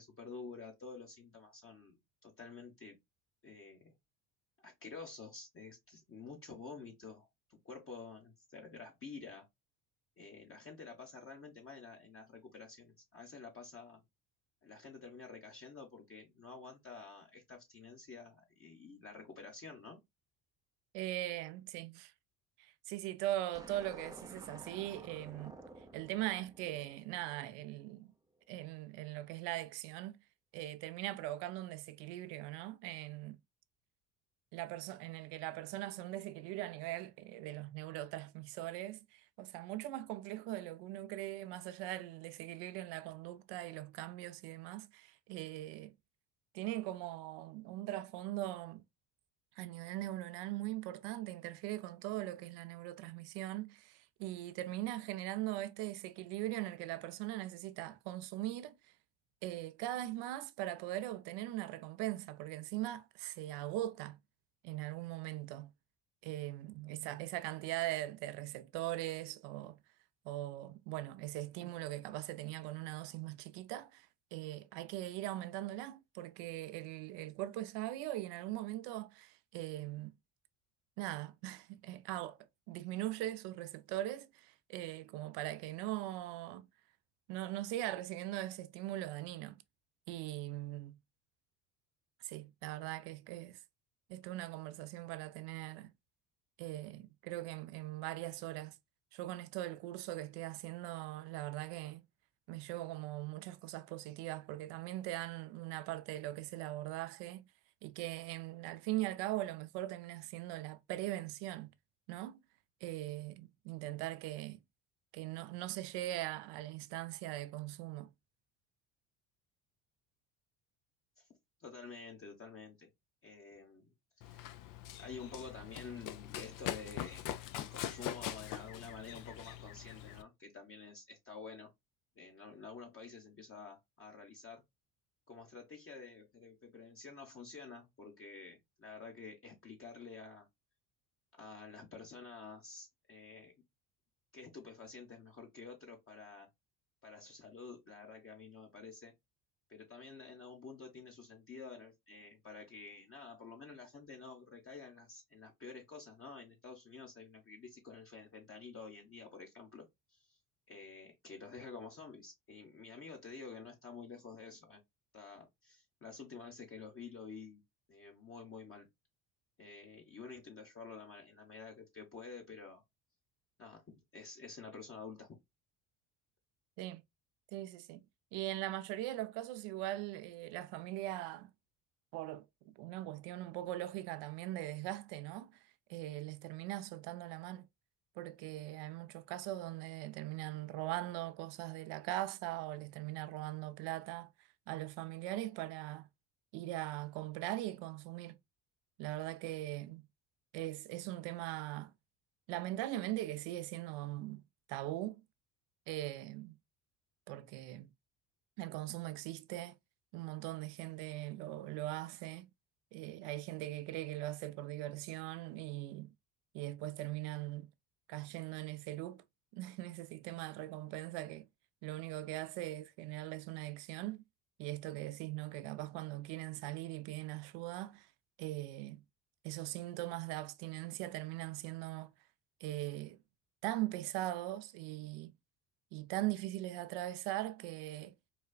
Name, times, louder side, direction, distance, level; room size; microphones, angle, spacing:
voice 1, 0.0-3.0 3.4-3.9 4.6-9.5 10.2-14.0 14.6-20.0 121.2-121.3 121.6-122.9 123.2-123.9 124.2-124.5 125.0-127.2 127.5-131.7 132.1-134.6 135.3-140.5 141.4-143.5 144.3-146.5 147.0-149.1 149.7-160.4 160.7-164.8 165.1-167.6 167.9-168.9 169.6-172.8 173.6-175.3, left 5 dB, 30° left, 0.9 m, -50 dB
voice 2, 20.9-22.1 22.6-25.6 25.9-28.1 28.5-30.2 30.5-33.4 34.5-45.9 46.5-48.8 49.6-58.8 59.4-64.2 64.6-65.7 66.2-69.8 70.2-80.1 81.0-82.4 82.7-86.7 87.3-89.6 90.1-91.0 92.2-93.6 94.1-95.9 96.6-98.8 99.1-102.0 102.5-107.5 107.8-111.7 112.1-112.4 112.8-114.6 115.1-118.1 176.8-177.0 177.5-178.0 178.3-181.5 182.1-185.6 185.9-187.7 188.2-194.3 194.7-196.1 196.5-198.4 199.0-200.1 200.5-201.9 202.5-204.4 204.7-205.2 205.9-206.6 207.3-207.9 208.6-209.8 210.1-212.5 212.9-216.1 216.5-217.7 218.1-219.2 219.5-221.5 221.8-224.2 224.6-228.1 228.4-229.0 229.4-232.1 232.6-233.2 233.6-235.3 235.9-238.1, right 16 dB, 65° right, 0.5 m, -41 dB
sound 1, 23.5-27.9, right 2 dB, 10° right, 0.5 m, -53 dB
Run, 124.2-130.2, left 12 dB, 50° left, 0.4 m, -43 dB
4.0 x 2.3 x 2.2 m
hypercardioid pair, 65°, 46 cm